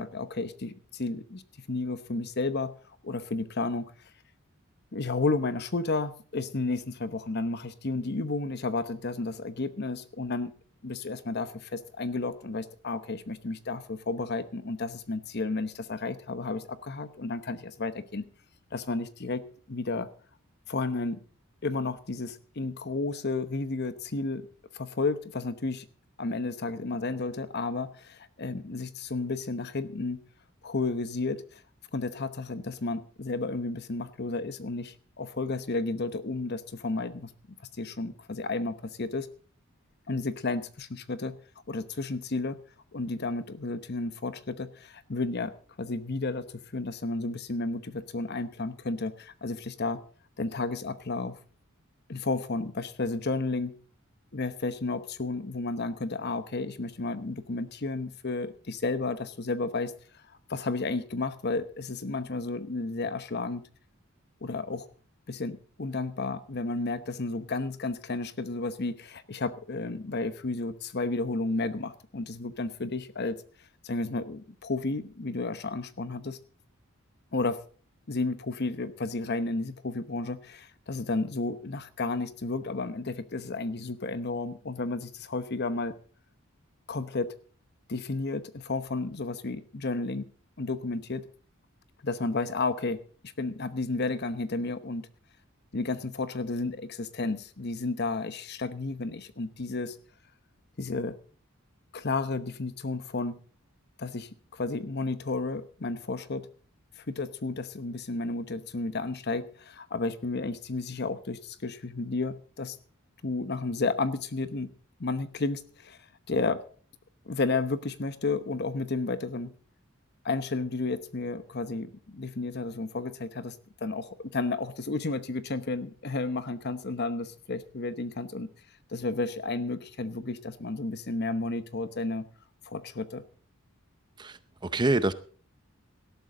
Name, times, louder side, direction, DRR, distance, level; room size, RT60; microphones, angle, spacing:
voice 1, 0.0-1.4 1.7-3.9 4.9-10.5 10.8-18.3 18.7-19.4 19.7-20.1 20.7-21.2 21.6-24.5 24.7-25.8 26.2-30.2 30.6-31.6 31.9-37.3 37.7-39.3 40.1-41.4 41.7-42.6 42.9-45.5 45.8-46.5 46.7-50.0 50.4-51.4 52.1-53.7 54.3-59.9 60.5-63.6 64.4-64.9 65.3-73.4 73.8-76.4 77.3-77.6 78.1-85.9 86.9-87.3 87.9-90.3 90.6-91.2 92.0-95.1 95.7-100.0 100.8-101.2 101.9-103.4 104.0-106.5 107.0-112.8 113.2-114.7 115.0-116.0 116.3-116.6 117.3-119.5 120.2-123.6 123.8-128.5 128.9-132.3 132.7-133.2, left 3 dB, 50° left, 13 dB, 0.9 m, -32 dB
voice 2, 134.2-135.1, right 2 dB, 20° right, 13 dB, 0.7 m, -27 dB
18.0 x 13.0 x 3.8 m, 0.42 s
head